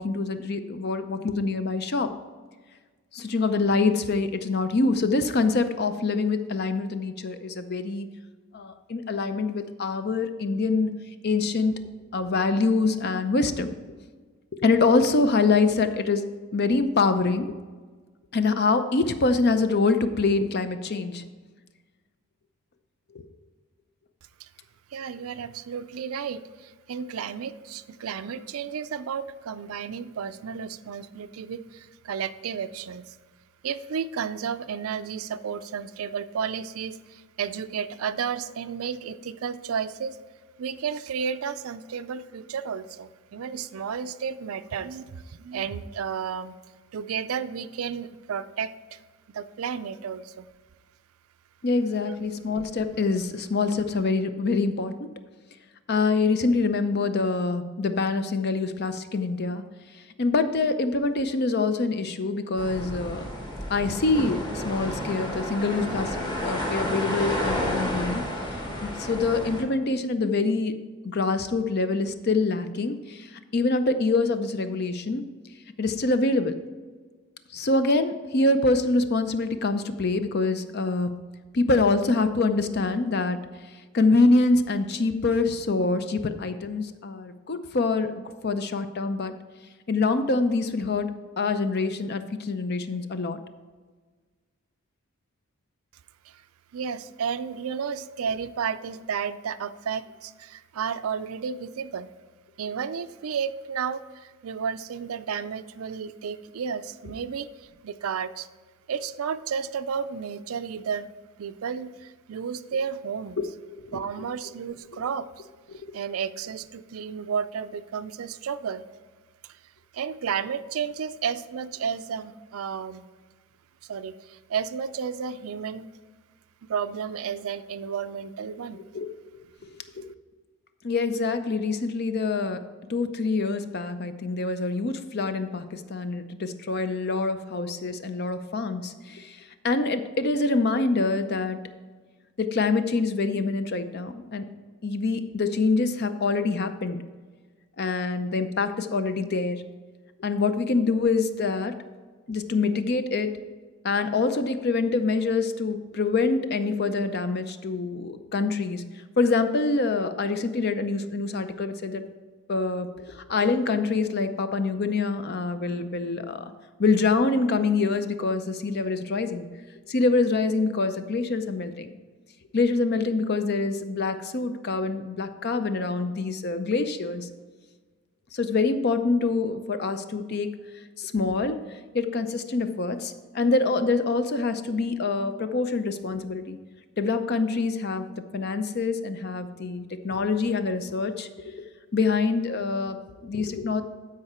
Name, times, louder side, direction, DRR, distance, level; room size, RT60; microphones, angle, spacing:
voice 1, 0.0-2.1 3.1-8.1 8.5-11.0 11.2-11.8 12.1-13.7 14.6-16.2 16.5-17.5 18.3-21.2 23.1-23.2 51.6-55.1 55.9-59.6 60.2-63.2 63.7-68.2 68.5-70.8 71.0-75.2 75.8-76.6 77.5-81.1 81.5-83.4 83.9-88.1 88.4-89.3 89.9-91.1 91.4-93.4 113.4-113.5 113.8-114.0 115.7-115.8 128.7-129.1 130.8-132.6 132.9-141.6 142.4-144.5 144.8-147.0 147.8-149.6 150.2-151.7 152.3-153.4 153.8-158.8 159.2-162.0 162.5-166.4 166.8-169.5 169.9-171.9 172.5-177.3 178.3-180.5 181.0-181.6 181.9-186.6 187.0-191.5 191.9-193.8, left 3 dB, 50° left, 10 dB, 0.6 m, -25 dB
voice 2, 24.9-33.2 33.6-40.2 40.6-46.6 46.9-49.0 49.3-50.5 52.0-52.2 96.3-96.4 96.7-102.1 102.6-108.5 108.9-111.1 111.4-113.4 113.9-118.8 119.9-123.1 123.8-125.9 126.7-128.8, right 7 dB, 80° right, 13 dB, 0.4 m, -32 dB
sound 1, 62.6-69.6, equal, 20° left, 1.4 m, -31 dB
12.5 x 4.9 x 4.3 m, 1.4 s
head